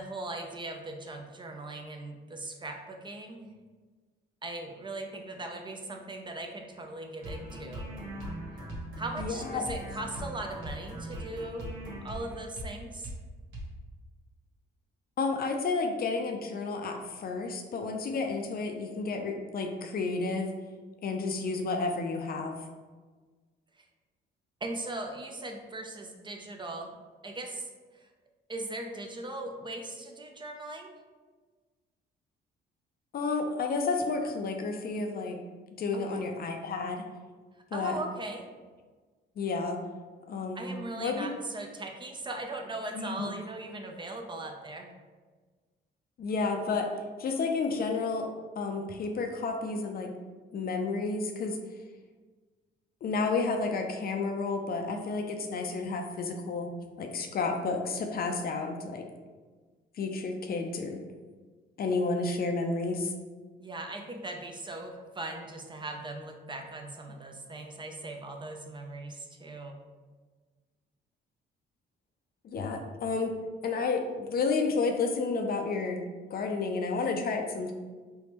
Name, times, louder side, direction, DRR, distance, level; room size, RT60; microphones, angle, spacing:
voice 1, 0.0-3.5 4.4-7.9 9.0-11.7 12.0-13.1 23.8-23.9 24.6-27.0 27.2-28.1 28.5-30.9 35.9-36.2 37.7-38.5 40.5-44.9 63.6-69.8, right 2 dB, 25° right, 3 dB, 0.4 m, -39 dB
sound 1, 7.2-12.7 13.0-13.2 13.5-13.7, right 1 dB, 80° right, 1.2 m, -40 dB
voice 2, 9.2-9.6 15.2-20.5 21.0-22.6 33.1-35.4 35.8-37.0 37.7-38.0 39.4-39.8 40.3-40.6 41.0-41.3 42.9-43.3 46.2-46.9 47.2-48.3 48.6-50.1 50.5-51.6 53.0-56.7 57.0-59.0 60.0-61.0 61.8-63.1 72.4-73.3 73.6-76.0 76.3-77.7, left 4 dB, 50° left, 4 dB, 0.5 m, -31 dB
3.5 x 3.0 x 2.9 m, 1.4 s
cardioid pair, 90°, 20 cm